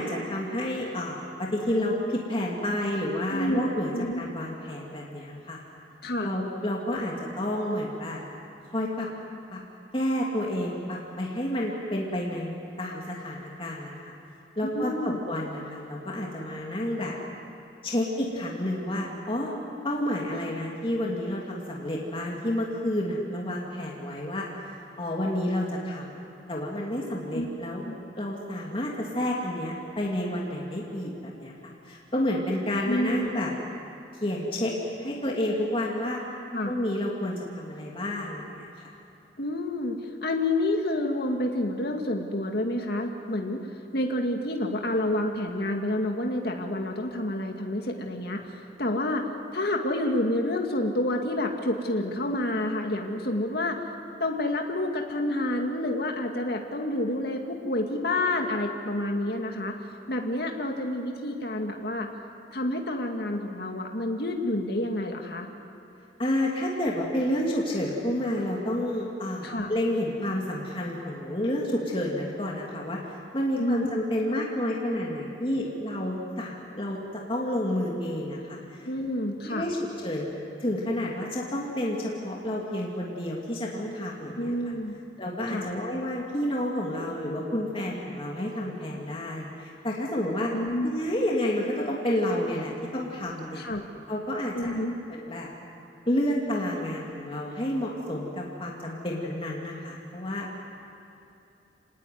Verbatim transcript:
จะทำให้อ่าปฏิทินเราผิดแผนไปหรือว่าอืนอกเหนือจากมการวางแผนแบบเนี้ยค่ะค่ะเราเราก็อาจจะต้องเหมือนแบบคอยปรับปรับแก้ตัวเองปรับไปให้มันเป็นไปในตามสถานการณ์น่ะค่ะแล้วพอจบวันน่ะค่ะเราก็อาจจะมานั่งแบบเช็กอีกครั้งหนึ่งว่าอ๋อเป้าหมายอะไรนะที่วันนี้เราทำสำเร็จบ้างที่เมื่อคืนน่ะเราวางแผนไว้ว่าอ๋อวันนี้เราจะทำแต่ว่ามันไม่สำเร็จแล้วเราสามารถจะแทรกอันเนี้ยไปในวันไหนได้อีกแบบเนี้ยค่ะ ก็เหมือนเป็นการอืมานั่งมแบบเขียนเช็กให้ตัวเองทุกวันว่าพรุ่งค่ะ นี้เราควรจะทำอะไรบ้างอย่างเงี้ยค่ะอืมอันนี้นี่คือรวมไปถึงเรื่องส่วนตัวด้วยไหมคะ เหมือนในกรณีที่แบบว่าอาเราวางแผนงานไปแล้วเนาะว่าในแต่ละวันเราต้องทำอะไรทำให้เสร็จอะไรเงี้ยแต่ว่าถ้าหากว่าอยู่ๆมีเรื่องส่วนตัวที่แบบฉุกเฉินเข้ามาค่ะอย่างสมมุติว่าต้องไปรับลูกกะทันหันหรือว่าอาจจะแบบต้องอยู่ดูแลผู้ป่วยที่บ้านอะไรประมาณนี้อะนะคะแบบเนี้ยเราจะมีวิธีการแบบว่าทำให้ตารางงานของเราอะมันยืดหยุ่นได้ยังไงเหรอคะอ่าถ้าเกิดว่าเป็นเรื่องฉุกเฉินเข้ามาเราต้องอ่าค่ะเล็งเห็นความสำคัญของเรื่องฉุกเฉินนั้นก่อนน่ะค่ะว่ามันมีอืความจำเป็นมมากน้อยขนาดไหนที่เราสะเราจะต้องลงมือเองอะค่ะอืมค่ะไม่ได้ฉุกเฉินถึงขนาดว่าจะต้องเป็นเฉพาะเราเพียงคนเดียวที่จะต้องทำอย่างอืเงี้ยค่ะมเราก็อาจค่ะจะไหว้วานพี่น้องของเราหรือว่าคุณแฟนของเราให้ทำแทนได้แต่ถ้าสมมุติว่าอืยังไงมยังไงมันก็จะต้องเป็นเราเนี่ยแหละที่ต้องทำเนี่ยค่ะเราก็อาจจะอือฮึเหมือนแบบ เลื่อนตารางงานของเราให้เหมาะสมกับความจำเป็นนั้นๆน่ะค่ะเพราะว่า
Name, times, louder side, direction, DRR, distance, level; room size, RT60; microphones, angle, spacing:
voice 1, 0.0-5.6 6.2-8.2 8.7-9.1 9.5-9.6 9.9-14.1 14.6-17.2 17.8-19.5 19.8-24.5 25.0-27.8 28.2-33.5 34.2-34.7 35.0-36.2 36.7-38.9 66.2-77.0 77.3-78.9 79.4-80.3 80.6-84.5 85.2-90.5 90.8-93.6 94.1-94.8 95.1-95.5 96.1-100.5, left 1 dB, 30° left, -3 dB, 2.8 m, -30 dB
voice 2, 3.3-4.2 6.0-6.3 14.6-15.2 27.3-27.5 27.8-28.0 32.9-33.3 36.5-36.7 39.4-43.6 43.9-53.8 54.2-59.7 60.1-62.1 62.5-65.5 69.4-69.7 73.6-73.9 78.8-79.7 84.4-85.0 85.4-85.7 90.5-90.9 93.6-93.8 94.5-94.9, left 1 dB, 65° left, 2 dB, 2.2 m, -29 dB
26.0 x 19.5 x 9.5 m, 2.9 s
head